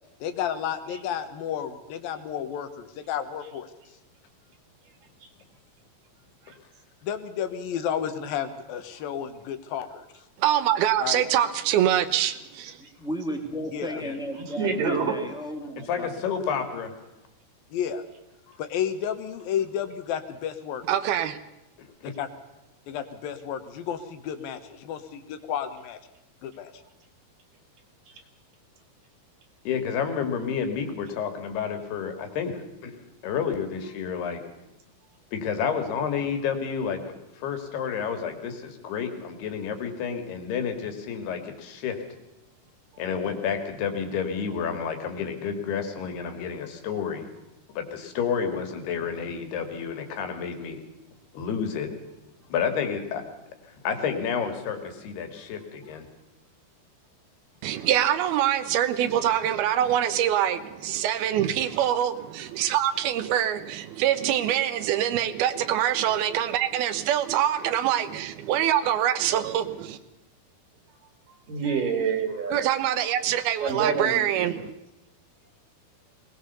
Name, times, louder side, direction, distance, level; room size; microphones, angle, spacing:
voice 1, 0.2-3.7 7.0-10.1 11.0-11.2 13.7-14.0 17.7-18.0 18.6-20.8 22.2-22.3 22.9-26.0 26.4-26.7, left 9 dB, 70° left, 2.8 m, -31 dB
voice 2, 10.4-12.8 20.9-21.4 57.6-70.0 72.5-74.7, right 11 dB, 80° right, 2.9 m, -24 dB
voice 3, 12.8-16.3, equal, ahead, 1.5 m, -34 dB
voice 4, 14.6-15.1 71.5-72.6 73.6-74.2, right 5 dB, 60° right, 3.9 m, -26 dB
voice 5, 15.9-16.9 21.8-22.1 29.7-34.4 35.3-42.0 43.0-47.3 47.8-50.8 51.3-51.9 52.5-53.2 53.7-56.1 62.2-62.3, left 7 dB, 90° left, 4.2 m, -30 dB
20.5 x 19.0 x 6.9 m
omnidirectional pair, 4.5 m